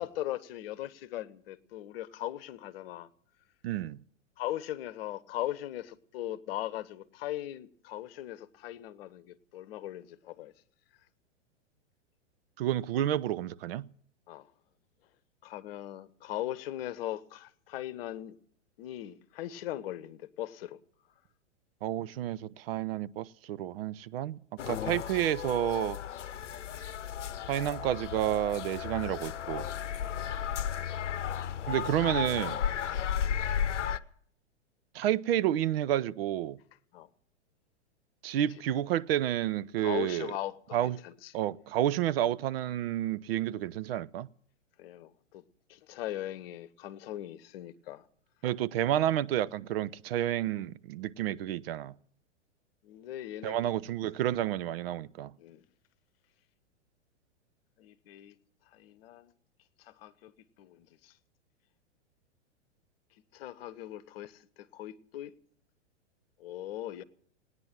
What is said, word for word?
갔다로 치면 여덟 시간인데 또 우리가 가오슝 가잖아. 음. 가오슝에서 가오슝에서 또 나와가지고 타인 가오슝에서 타이난 가는 게 또 얼마 걸리는지 봐봐야지. 그거는 구글맵으로 검색하냐? 아 가면 가오슝에서 가- 타이난이 한 시간 걸린대 버스로. 가오슝에서 타이난이 버스로 한 시간? 아까 타이페이에서 타이난까지가 네 시간이라고 있고. 근데 그러면은 타이페이로 인 해가지고 어. 집 귀국할 때는 그 가오슝 아웃도 가오, 괜찮지. 어, 가오슝에서 아웃하는 비행기도 괜찮지 않을까? 그래요. 또 기차 여행에 감성이 있으니까. 그리고 또 대만 하면 또 약간 그런 기차 여행 느낌의 그게 있잖아. 근데 얘는 대만하고 중국에 그런 장면이 많이 나오니까. 음, 타이베이 타이난 기차 가격이 또 문제지. 기차 가격을 더했을 때 거의 또 이- 오, 야,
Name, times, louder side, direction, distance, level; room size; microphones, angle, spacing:
voice 1, 0.0-3.1 4.4-10.5 14.3-14.5 15.4-18.4 18.8-20.8 30.2-30.3 36.9-37.1 39.8-41.3 44.8-45.4 45.7-48.0 52.8-53.6 55.4-55.6 57.8-58.4 58.7-59.3 59.8-60.3 60.6-61.1 63.3-65.3 66.4-67.0, left 13 dB, 55° left, 1.0 m, -39 dB
voice 2, 3.6-4.0 12.6-13.9 21.8-24.4 24.7-26.0 27.5-29.7 31.7-32.6 34.9-36.6 38.2-40.3 40.7-41.0 41.3-44.3 48.4-51.9 53.4-55.3, right 12 dB, 55° right, 0.6 m, -30 dB
sound 1, 24.6-34.0, left 9 dB, 75° left, 0.8 m, -34 dB
19.0 x 9.8 x 7.4 m
hypercardioid pair, 115°, 36 cm